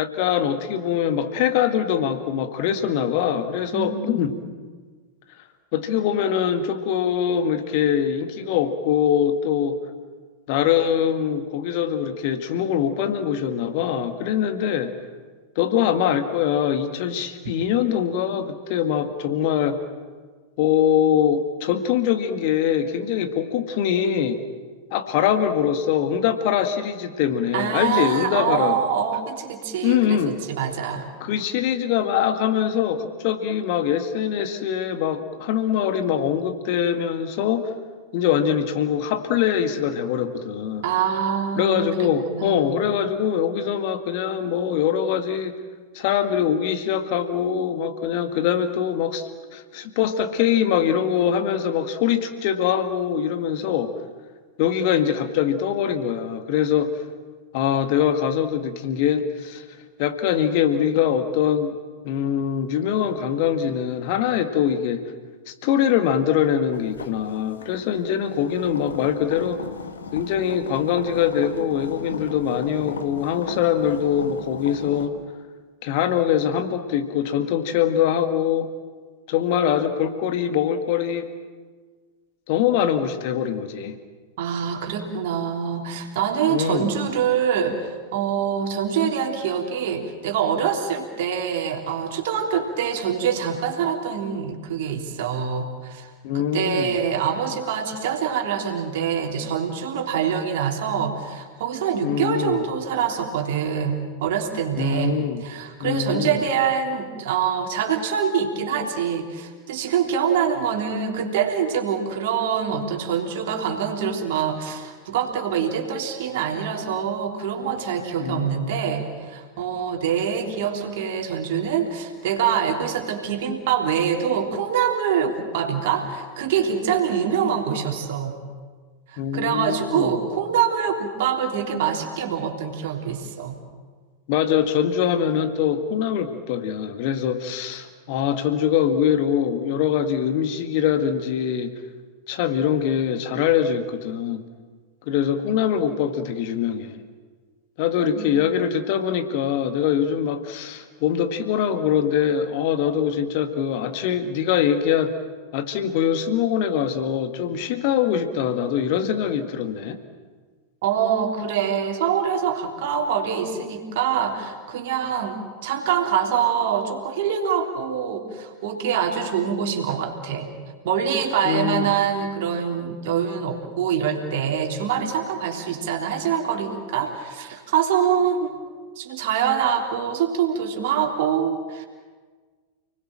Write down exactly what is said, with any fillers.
약간 어떻게 보면 막 폐가들도 많고 막 그랬었나 봐. 그래서 어떻게 보면은 조금 이렇게 인기가 없고 또 나름 거기서도 그렇게 주목을 못 받는 곳이었나 봐. 그랬는데 너도 아마 알 거야. 이천십이 년도인가 그때 막 정말 어, 전통적인 게 굉장히 복고풍이 막 바람을 불었어. 응답하라 시리즈 때문에. 알지? 아, 응답하라. 어, 어, 그치, 음, 그치. 음. 그랬었지, 맞아. 그 시리즈가 막 하면서 갑자기 막 에스엔에스에 막 한옥마을이 막 언급되면서 이제 완전히 전국 핫플레이스가 돼버렸거든. 아, 그래가지고, 어, 그랬구나. 그래가지고 여기서 막 그냥 뭐 여러 가지 사람들이 오기 시작하고 막 그냥 그 다음에 또 막 슈퍼스타 K 막 이런 거 하면서 막 소리 축제도 하고 이러면서 여기가 이제 갑자기 떠버린 거야. 그래서 아, 내가 가서도 느낀 게 약간 이게 우리가 어떤 음, 유명한 관광지는 하나의 또 이게 스토리를 만들어내는 게 있구나. 그래서 이제는 거기는 막 말 그대로 굉장히 관광지가 되고 외국인들도 많이 오고 한국 사람들도 뭐 거기서 이렇게 한옥에서 한복도 입고 전통 체험도 하고 정말 아주 볼거리 먹을거리 너무 많은 곳이 돼버린 거지. 아, 그랬구나. 나는 음, 전주를, 어, 전주에 대한 기억이 내가 어렸을 때, 어, 초등학교 때 전주에 잠깐 살았던 그게 있어. 음, 그때 아버지가 직장 생활을 하셨는데, 이제 전주로 발령이 나서 거기서 한 육 개월 음, 정도 살았었거든. 어렸을 때인데. 음, 그래서 전주에 음, 대한 어, 작은 추억이 있긴 하지. 근데 지금 기억나는 거는 그때는 이제 뭐 그런 어떤 전주가 관광지로서 막 부각되고 막 이랬던 시기는 아니라서 그런 건 잘 기억이 음, 없는데, 어, 내 기억 속의 전주는 내가 알고 있었던 비빔밥 외에도 콩나물 국밥인가? 그게 굉장히 유명한 곳이었어. 그래가지고 음. 콩나물 국밥을 되게 맛있게 먹었던 기억이 있어. 맞아. 전주 하면은 또 콩나물 국밥이야. 그래서 아, 전주가 의외로 여러 가지 음식이라든지 참 이런 게 잘 알려져 있거든. 그래서 콩나물 국밥도 되게 유명해. 나도 이렇게 이야기를 듣다 보니까 내가 요즘 막 몸도 피곤하고 그런데 아, 나도 진짜 그 아침 네가 얘기한 아침 고요 스모곤에 가서 좀 쉬다 오고 싶다. 나도 이런 생각이 들었네. 어, 그래. 서울에서 가까운 거리에 있으니까 그냥 잠깐 가서 조금 힐링하고 오기에 아주 좋은 곳인 것 같아. 멀리 갈 음, 만한 그런 여유는 없고 이럴 때 주말에 잠깐 갈 수 있잖아. 한 시간 거리니까. 가서 좀 자연하고 소통도 좀 하고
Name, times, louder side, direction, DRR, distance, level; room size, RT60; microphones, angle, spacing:
voice 1, 0.0-4.4 5.7-9.8 10.5-14.9 15.6-19.8 20.6-24.4 24.9-28.8 29.8-30.4 31.2-37.7 38.1-40.8 41.6-45.6 45.9-53.9 54.6-57.0 57.5-59.6 60.0-61.7 62.0-65.0 65.5-69.7 70.1-75.1 75.8-78.7 79.3-81.3 82.5-84.0 86.5-86.9 96.2-96.9 102.0-102.6 104.8-105.4 105.8-106.4 118.2-118.8 129.2-130.2 134.3-141.7 142.3-144.5 145.1-147.0 147.8-155.2 155.5-160.0 171.4-171.9, left 9 dB, 50° left, 8 dB, 1.9 m, -23 dB
voice 2, 27.5-30.2 30.5-31.1 40.8-42.6 84.4-96.1 96.3-105.1 105.4-128.3 129.1-133.5 148.1-148.4 160.8-170.5 170.8-178.6 179.0-181.9, right 8 dB, 55° right, 2 dB, 3.4 m, -25 dB
sound 1, 66.7-75.1, left 5 dB, 70° left, 1.6 m, -36 dB
29.5 x 20.5 x 7.6 m, 1.5 s
figure-of-eight pair, 90°, 0 cm